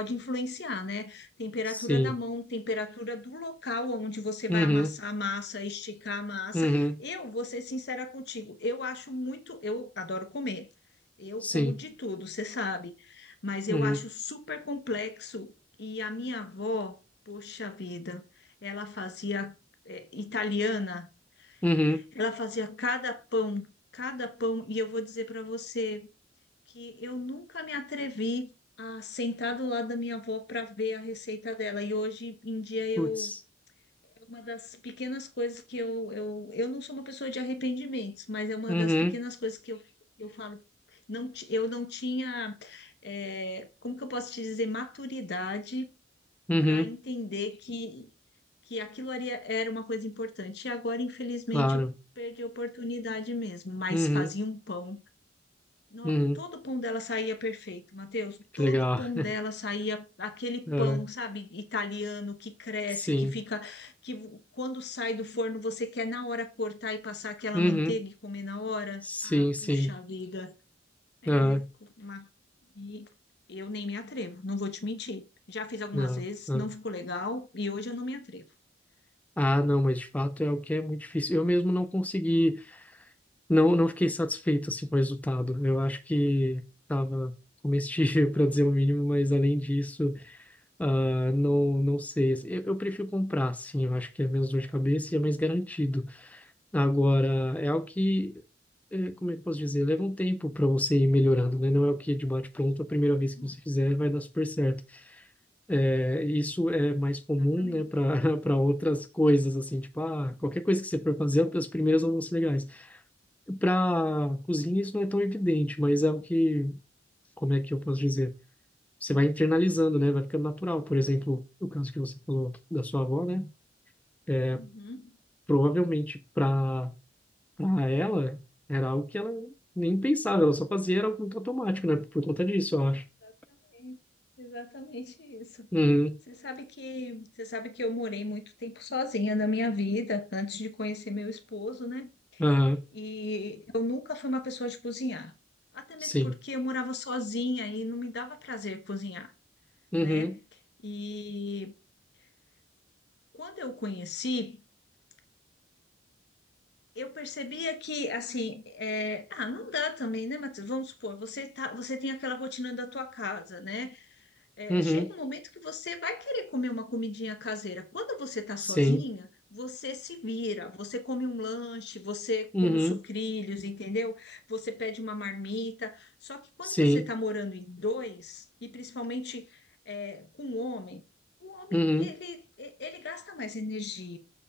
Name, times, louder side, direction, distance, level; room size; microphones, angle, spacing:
voice 1, 0.0-10.7 11.2-15.5 15.8-17.0 17.3-18.2 18.6-19.5 19.8-21.1 21.4-21.6 22.1-23.7 23.9-26.1 26.7-28.5 28.8-33.3 34.3-39.8 40.2-40.6 41.1-45.9 46.6-48.1 48.7-51.8 52.2-55.0 55.9-70.5 71.2-71.6 72.0-72.3 72.7-73.1 73.5-75.2 75.5-78.4 103.4-103.5 107.6-107.9 124.5-125.2 133.2-133.3 133.7-134.0 134.4-135.7 136.3-142.4 142.9-145.3 145.7-149.3 150.0-150.3 150.8-151.7 153.3-154.6 157.0-164.1 164.6-179.5 179.9-181.0 181.4-184.2, left 2 dB, 65° left, 1.0 m, -34 dB
voice 2, 1.7-2.1 4.5-4.9 6.5-7.0 11.4-11.8 13.7-14.0 21.6-22.0 33.0-33.4 38.7-39.1 46.5-46.9 51.5-51.9 53.9-54.3 56.0-56.4 58.6-59.3 60.7-61.0 62.9-63.4 67.5-68.0 69.0-69.9 71.3-71.7 75.9-76.7 79.4-82.9 83.5-86.6 86.9-87.3 87.6-90.4 90.8-96.5 96.7-98.4 98.9-105.2 105.7-113.0 113.5-116.8 117.4-118.3 119.0-123.5 124.3-124.6 125.5-126.9 127.6-128.4 128.7-133.0 135.7-136.2 142.4-142.8 146.0-146.4 149.9-150.4 164.7-165.1 168.6-169.0 172.5-173.0 176.6-177.1 181.7-182.1, left 1 dB, 10° left, 0.4 m, -26 dB
6.9 x 4.8 x 5.0 m
head